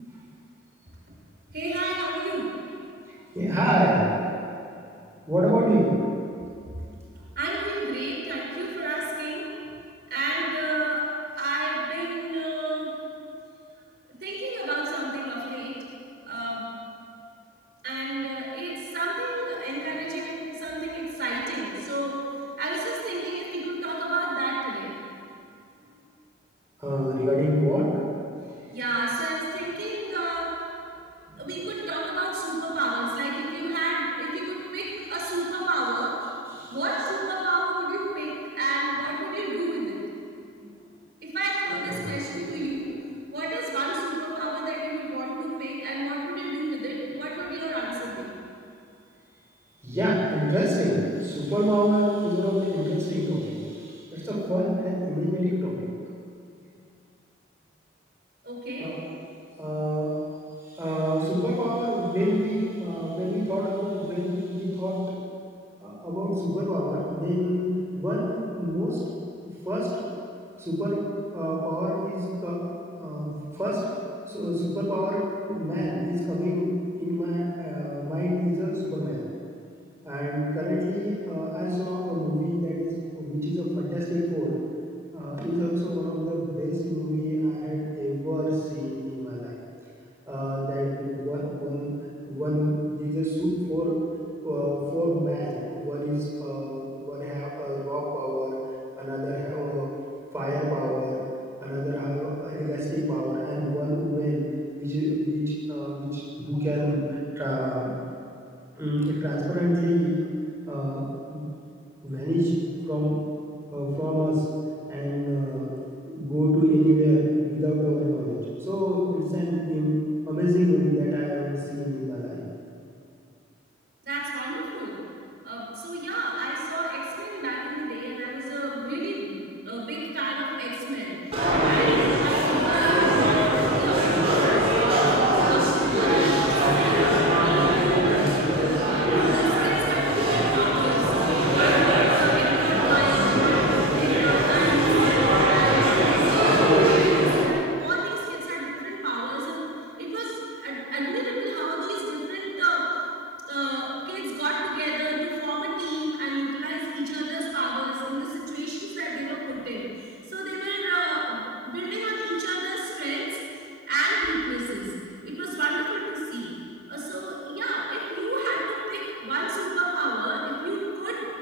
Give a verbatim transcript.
Hey, hi, how are you? Hey, hi. What about you? I'm doing great. Thank you for asking. And uh, I've been uh, thinking about something of late. Um, and uh, it's something encouraging and something exciting. So I was just thinking if we could talk about that today. Uh, regarding what? Yeah, so I was thinking uh, we could talk about superpowers. Like if you had, if you could pick a superpower, what superpower would you pick and what would you do with it? If I throw this question to you, what is one superpower that you would want to pick and what would you do with it? What would your answer be? Yeah, interesting. Superpower is one of the interesting topic. It's a fun and imaginative topic. Okay. Uh, uh, uh, Superpower when we uh, when we thought about when we thought uh, about superpower, then one most first super uh, power is co- uh, first so superpower man is coming in my uh, mind is a Superman. And currently uh, I saw a movie that is which is a Fantastic Four. Uh, is also one of the best movie I had ever seen in my life. Uh, that one one one is a suit for uh, for man. One is uh, one have a rock power, another have a fire power, another have a elastic power, and one woman which which uh, which who can tra- mm, transparently uh, vanish from uh, from us and uh, go to anywhere without our knowledge. So it's an im- amazing movie that I have seen in my life. That's wonderful. Uh, so yeah, I saw X Men back in the day, and I was a really uh, big fan of X Men. And my superhero was the Punisher. Uh, and uh, These guys had superpowers, and uh, it was admired in uh, animes and also in movies. And all these kids had different powers, and it was ad- admirable how these different uh, uh, kids got together to form a team and utilize each other's powers in the situations that they were put in. So they were uh, building on each other's strengths and weaknesses. It was wonderful to see. Uh, so, yeah, if you had to pick one superpower, if you could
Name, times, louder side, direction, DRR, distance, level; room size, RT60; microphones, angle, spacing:
voice 1, 1.5-2.5 7.4-9.5 10.1-11.1 11.3-12.9 14.2-15.8 16.3-16.7 17.8-22.2 22.6-24.9 28.7-30.5 31.4-36.2 36.7-40.0 41.2-42.9 43.3-48.3 58.4-58.9 124.0-125.0 125.4-134.6 135.0-138.8 139.2-141.1 141.5-145.0 145.4-149.6 150.0-152.9 153.4-163.4 163.9-164.9 165.2-166.5 166.9-171.2, right 2 dB, 55° right, -2 dB, 6.1 m, -29 dB
voice 2, 3.3-4.1 5.3-6.0 26.8-28.0 31.3-31.6 35.2-35.6 36.4-37.1 40.6-40.7 41.8-42.1 42.3-42.4 49.8-55.9 58.8-59.2 59.6-60.1 60.7-65.2 65.8-67.7 67.9-69.0 69.4-70.0 70.6-71.1 71.3-72.7 73.0-73.9 74.3-79.2 80.0-84.5 85.1-89.6 90.3-91.9 92.3-93.9 94.4-98.6 99.0-99.9 100.3-101.2 101.6-104.4 104.7-108.0 108.8-110.2 110.7-111.4 112.0-112.6 112.9-113.2 113.7-114.4 114.9-115.7 116.1-120.0 120.3-122.4, equal, 15° right, -5 dB, 6.7 m, -27 dB
sound 1, 131.3-147.4, right 1 dB, 30° right, 6.9 m, -21 dB
22.5 x 21.0 x 8.2 m, 2.5 s
head